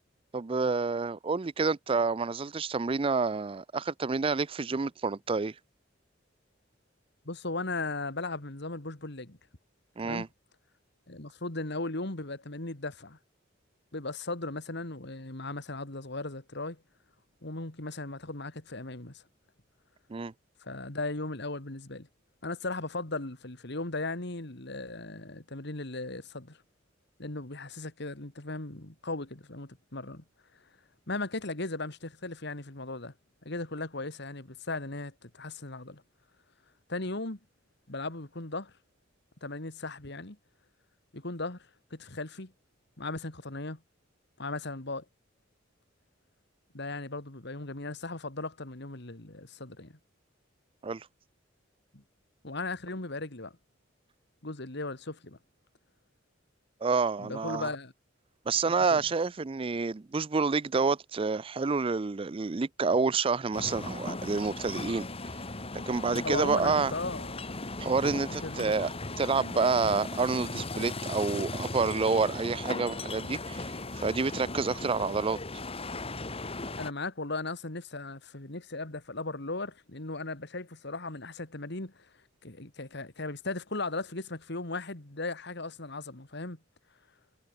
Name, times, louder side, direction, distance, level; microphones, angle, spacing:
voice 1, 0.3-5.5 10.0-10.3 20.1-20.3 50.8-51.1 56.8-57.7 58.5-65.1 65.9-66.9 67.8-68.9 69.2-73.7 74.0-75.4, right 4 dB, 30° right, 0.4 m, -28 dB
voice 2, 7.2-9.4 10.0-10.3 11.1-13.2 13.9-16.8 17.4-19.2 20.6-22.1 22.4-26.6 27.2-30.2 31.1-33.1 33.4-36.0 36.9-37.4 37.9-38.7 39.4-40.4 41.1-42.5 43.0-43.8 44.4-45.0 46.7-50.0 51.9-52.0 52.4-53.6 54.4-55.4 57.2-57.9 58.9-59.0 66.2-67.5 68.3-68.9 76.8-82.1 82.4-86.6, left 2 dB, 60° left, 2.5 m, -37 dB
sound 1, 63.5-76.9, left 2 dB, 30° left, 2.8 m, -37 dB
head